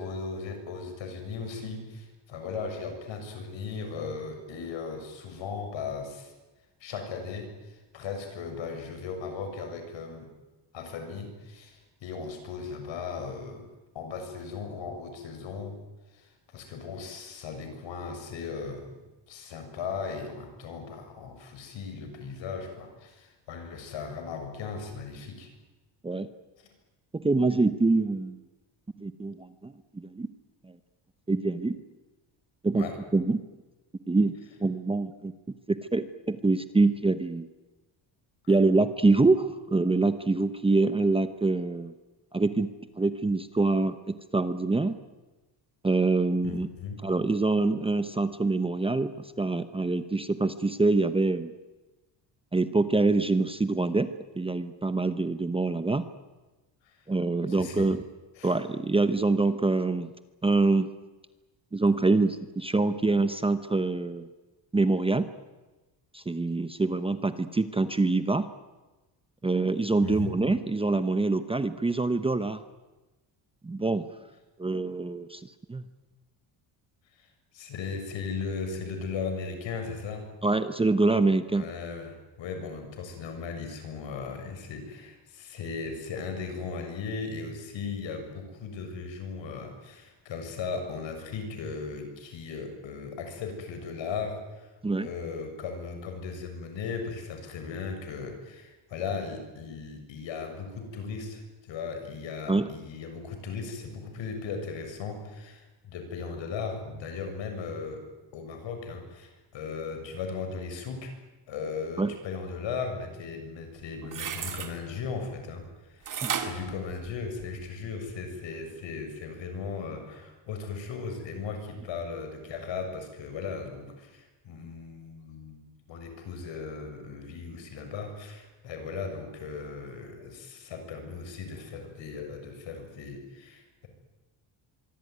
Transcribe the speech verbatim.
aux, aux États-Unis aussi. Enfin voilà, j'ai plein de souvenirs euh, et euh, souvent, bah, chaque année, presque, bah, je vais au Maroc avec euh, ma famille et on se pose là-bas euh, en basse saison ou en haute saison parce que bon, ça a des coins assez euh, sympas et en même temps, bah, on aussi le paysage, quoi. Ouais, le Sahara marocain, c'est magnifique. Ouais. Ok, moi j'ai été, euh, j'ai été au Rwanda, à Kigali, euh, et d'y aller. C'est pas tout comme le pays est vraiment, c'est très, très touristique. Il y a des, il y a le lac Kivu, euh, le lac Kivu qui est un lac euh, avec une, avec une histoire extraordinaire. Euh, alors, ils ont un, un centre mémorial, parce qu'en réalité, je ne sais pas si tu sais, il y avait, à l'époque, il y avait le génocide rwandais, il y a eu pas mal de, de morts là-bas. Euh, donc, euh, ouais, il y a, ils ont donc euh, un, ils ont créé une institution qui est un centre euh, mémorial. C'est, c'est vraiment pathétique quand tu y vas. Euh, ils ont deux monnaies, ils ont la monnaie locale et puis ils ont le dollar. Bon. Euh, c'est bien. C'est c'est le, c'est le dollar américain, c'est ça? Ouais, c'est le dollar américain. Euh, ouais, bon, en même temps, c'est normal, ils sont, euh, et c'est, c'est, c'est un des grands alliés, et aussi, il y a beaucoup de régions euh, comme ça en Afrique euh, qui euh, acceptent le dollar Ouais. euh, comme, comme deuxième monnaie, parce qu'ils savent très bien que, voilà, il, il y a beaucoup de touristes, tu vois, il y Ouais. a, il y a beaucoup de touristes, c'est beaucoup plus, plus intéressant de payer en dollars. D'ailleurs, même euh, au Maroc, hein, euh, tu vas dans, dans les souks, euh, Ouais. tu payes en dollars, mais t'es, mais t'es- mais t'es vu comme un dieu en fait. Hein. T'es vu comme un dieu, c'est, je te jure, c'est, c'est, c'est, c'est vraiment euh, autre chose. Et moi qui parle de qu'arabe, parce que voilà, donc, hum, mon épouse euh, vit aussi là-bas, et voilà, donc euh, ça me permet aussi de faire des, euh, de faire des,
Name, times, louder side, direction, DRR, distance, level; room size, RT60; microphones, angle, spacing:
voice 1, 0.0-6.3 6.8-10.3 10.7-13.7 13.9-15.8 16.1-19.0 19.3-25.5 26.6-26.7 32.7-32.9 46.4-47.0 56.8-57.0 57.5-57.9 58.4-58.5 70.0-70.3 77.2-77.3 77.5-80.3 81.5-94.7 95.0-108.0 108.3-111.1 111.5-116.1 116.4-133.9, left 5 dB, 70° left, 6 dB, 6.8 m, -37 dB
voice 2, 27.1-28.4 29.0-30.3 31.3-31.8 32.6-32.9 33.1-33.4 34.1-34.3 34.6-35.3 35.7-37.5 38.5-41.9 42.3-42.7 43.0-45.0 45.8-46.7 47.0-51.5 52.5-54.1 54.3-56.0 57.1-58.0 58.4-60.1 60.4-60.9 61.7-64.3 64.7-65.3 66.1-68.5 69.4-72.6 73.6-74.1 74.6-75.8 80.4-81.6 94.8-95.1 102.5-102.7 112.0-112.1 116.2-116.3, right 3 dB, 10° right, 11 dB, 0.9 m, -25 dB
sound 1, 113.8-114.7 116.1-117.6 118.1-118.2, right 7 dB, 40° right, 2.9 m, -34 dB
25.0 x 24.0 x 9.5 m, 1.1 s
cardioid pair, 160°, 46 cm